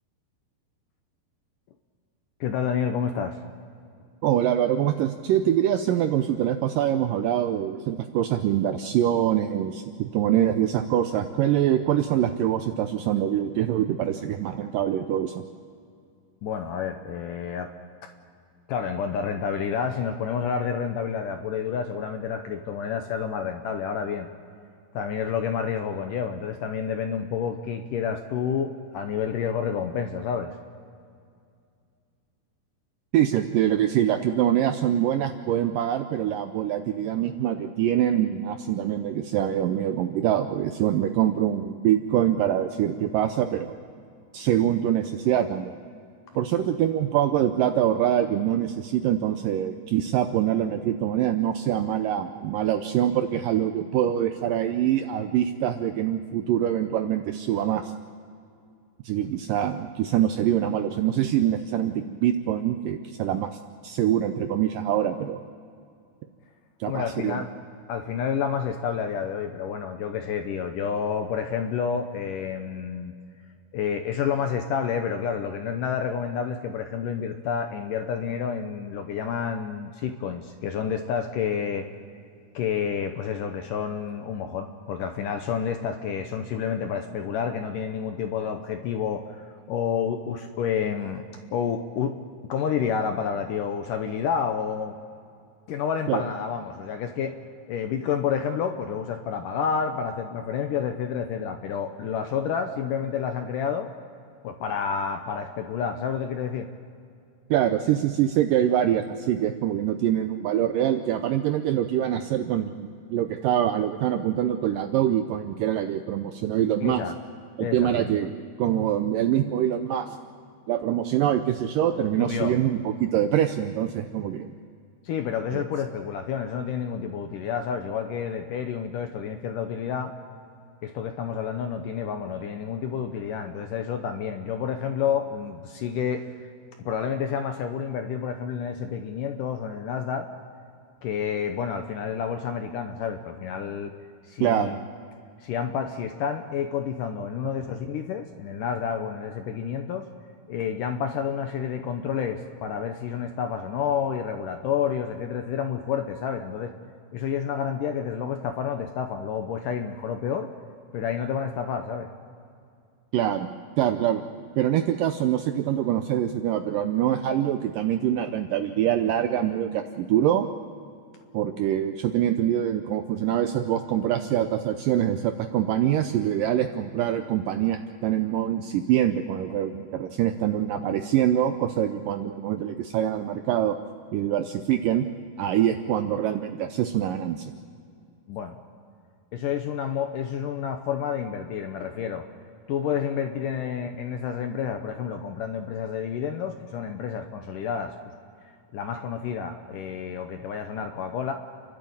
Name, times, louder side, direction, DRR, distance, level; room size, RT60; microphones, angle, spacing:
voice 1, 2.4-3.4 16.4-17.7 18.0-18.1 18.7-24.3 24.9-30.6 66.9-67.5 67.9-73.1 73.7-81.9 82.5-92.2 92.5-95.0 95.7-97.4 97.7-103.9 104.4-106.7 116.8-117.2 117.6-118.1 122.2-122.5 125.1-130.1 130.8-136.5 136.8-140.3 141.0-143.9 144.2-144.8 145.4-150.1 150.5-156.7 157.1-160.5 160.9-162.1 188.3-188.6 189.3-192.3 192.7-197.9 198.7-201.3, left 7 dB, 75° left, 6 dB, 2.0 m, -29 dB
voice 2, 4.2-15.4 33.1-43.7 44.3-45.7 46.4-57.9 59.0-63.5 63.8-65.4 66.8-67.4 96.1-96.2 107.5-117.0 117.6-118.3 118.6-120.1 120.7-124.6 125.5-125.7 144.4-144.8 163.1-163.5 163.8-164.2 164.6-170.5 171.3-183.8 184.1-185.1 185.4-187.5, right 11 dB, 80° right, 8 dB, 2.0 m, -24 dB
29.5 x 12.0 x 8.8 m, 2.4 s
omnidirectional pair, 4.6 m